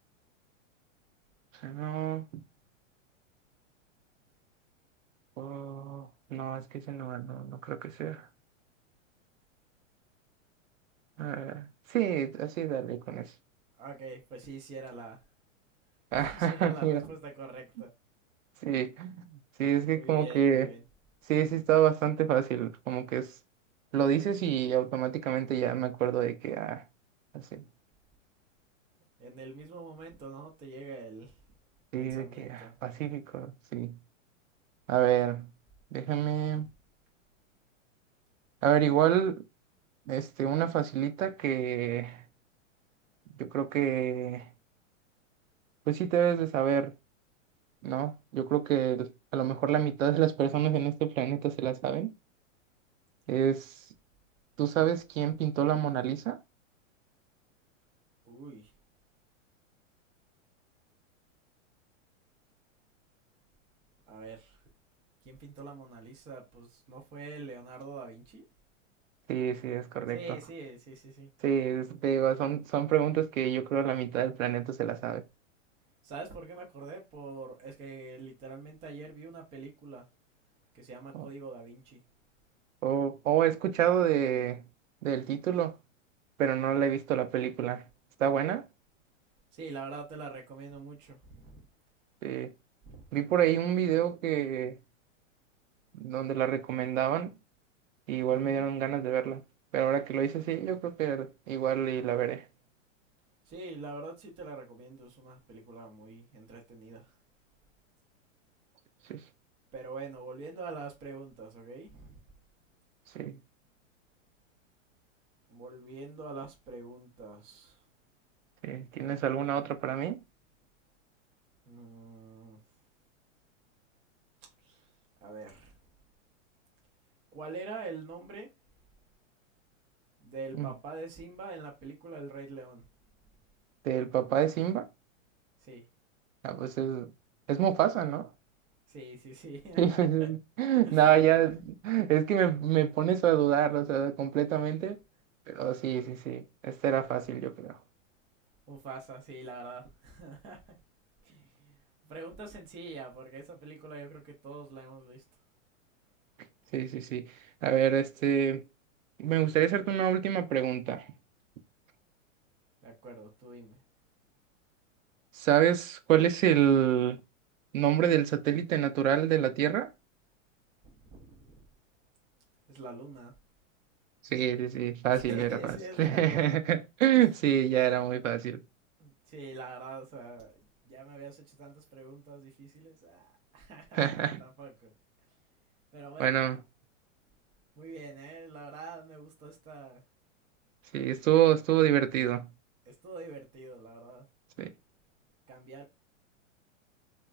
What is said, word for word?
No, oh, no, es que ese no, no, no creo que sea. Ah, sí, así dale con eso. Ok, pues sí, sí era la, sí era la Mira, respuesta correcta. sí, sí, es que Muy como bien, muy que, bien. sí, sí está bastante fácil, como que es, lo dices y automáticamente ya me acuerdo de que, ah, así, En el mismo momento, ¿no? Te llega el sí, de que, pensamiento. ah, Pacífico, sí. A ver, déjame, a ver, igual, este, una facilita que yo creo que, pues sí te debes de saber, ¿no? Yo creo que a lo mejor la mitad de las personas en este planeta se la saben. Es, ¿tú sabes quién pintó la Mona Lisa? Uy, a ver, ¿quién pintó la Mona Lisa? Pues no fue Leonardo da Vinci. Sí, sí, es Sí, correcto. sí, sí, sí, sí. Sí, es- te digo, son, son preguntas que yo creo la mitad del planeta se la sabe. ¿Sabes por qué me acordé? Por es que literalmente ayer vi una película que se llama O, Código da Vinci. o- o he escuchado de, del título, pero no le he visto la película. ¿Está buena? Sí, la verdad te la recomiendo mucho. Sí. Vi por ahí un video que donde la recomendaban y igual me dieron ganas de verla. Pero ahora que lo hice así, yo creo que igual y la veré. Sí, la verdad sí te la recomiendo. Es una película muy entretenida. Sí, Pero bueno, volviendo a las preguntas, ¿ok? sí. Volviendo a las preguntas. Sí. ¿Tienes alguna otra para mí? Mm, a ver. ¿Cuál era el nombre del Mm. papá de Simba en la película El Rey León? ¿Del papá de Simba? Sí, Ah, pues es, es Mufasa, ¿no? sí, sí, sí. No, ya es, es que me, me pones a dudar, o sea, completamente. Pero sí, sí, sí. Este era fácil, yo creo. Mufasa, sí, la verdad. Pregunta sencilla, porque esa película yo creo que todos la hemos visto. Sí, sí, sí. A ver, este, me gustaría hacerte una última pregunta. De acuerdo, tú dime. ¿Sabes cuál es el nombre del satélite natural de la Tierra? Es la luna. Sí, sí, sí, fácil, era Sí, sí, fácil. es la luna. Sí, ya era muy fácil. Sí, la verdad, o sea, ya me habías hecho tantas preguntas difíciles. Ah, no, tampoco. Pero bueno, Bueno, muy bien, ¿eh? La verdad me gustó esta... sí, estuvo, estuvo divertido. Estuvo divertido, la verdad. Sí. Cambiar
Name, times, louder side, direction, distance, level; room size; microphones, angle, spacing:
voice 1, 1.6-2.3 5.4-8.3 11.2-13.3 16.1-17.0 18.6-20.7 21.3-23.3 23.9-26.8 27.3-27.6 31.9-34.0 34.9-35.5 35.9-36.7 38.6-39.4 40.1-42.2 43.4-44.5 45.9-46.9 47.8-52.1 53.3-53.7 54.6-56.4 69.3-70.2 71.4-75.2 81.1-81.2 82.8-84.6 85.0-85.8 86.4-87.8 88.2-88.6 92.2-92.5 93.1-94.8 96.0-97.3 98.1-99.4 99.7-102.4 109.1-109.2 113.1-113.4 118.6-120.2 130.6-130.7 133.8-134.9 136.4-137.1 137.5-138.3 139.8-145.0 145.5-147.8 156.7-157.3 157.6-158.6 159.2-161.1 165.3-167.2 167.7-169.9 174.2-178.6 183.9-184.4 186.2-186.6 190.9-192.5 194.6-194.7, right 10 dB, 75° right, 0.6 m, -28 dB
voice 2, 13.8-15.2 16.1-17.9 19.9-20.8 29.2-31.3 31.9-32.8 58.2-58.7 64.1-64.6 65.2-68.5 70.1-71.3 76.0-80.1 80.7-82.0 89.5-91.6 92.8-93.1 98.3-98.6 103.5-107.1 109.7-112.2 115.5-117.8 121.7-122.6 124.6-124.9 125.2-125.7 127.3-128.5 130.2-132.9 135.6-135.8 138.9-140.3 140.8-141.1 148.7-150.7 151.2-151.8 152.0-155.2 162.8-163.8 170.8-171.7 172.7-173.3 175.1-176.6 179.0-184.9 185.9-186.4 187.8-190.0 192.9-194.3 195.5-195.8, right 4 dB, 15° right, 0.3 m, -45 dB
2.9 x 2.3 x 2.4 m
hypercardioid pair, 130°, 40 cm